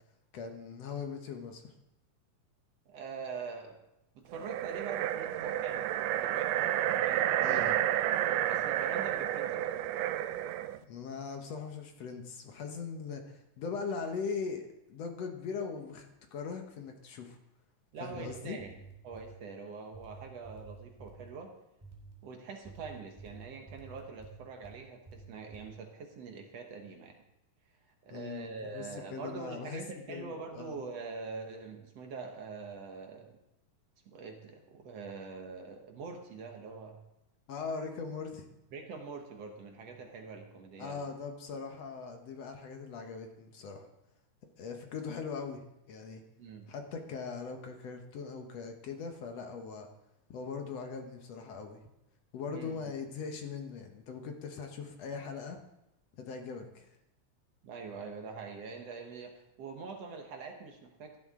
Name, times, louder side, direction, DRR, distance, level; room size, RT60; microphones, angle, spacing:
voice 1, 0.3-1.7 7.4-7.8 10.8-17.4 18.0-18.6 28.1-29.8 30.1-30.8 37.5-38.5 40.8-43.9 44.6-46.2 46.7-49.9 50.3-51.8 52.3-55.6 56.2-56.9, left 5 dB, 65° left, 4 dB, 2.1 m, -40 dB
voice 2, 2.9-3.8 4.2-7.7 8.4-9.9 17.9-18.8 19.0-21.6 22.2-27.2 28.0-33.4 34.1-37.0 38.7-41.1 46.4-46.7 52.5-52.8 57.6-61.2, right 4 dB, 60° right, 3 dB, 2.2 m, -44 dB
sound 1, 4.3-10.8, right 12 dB, 85° right, 1.5 m, -31 dB
Bass Hits with Crackle, 18.1-19.4 19.9-21.3 21.8-22.2 22.6-24.8 25.1-25.7, right 4 dB, 10° right, 2.6 m, -51 dB
15.5 x 11.5 x 3.7 m, 0.86 s
omnidirectional pair, 3.5 m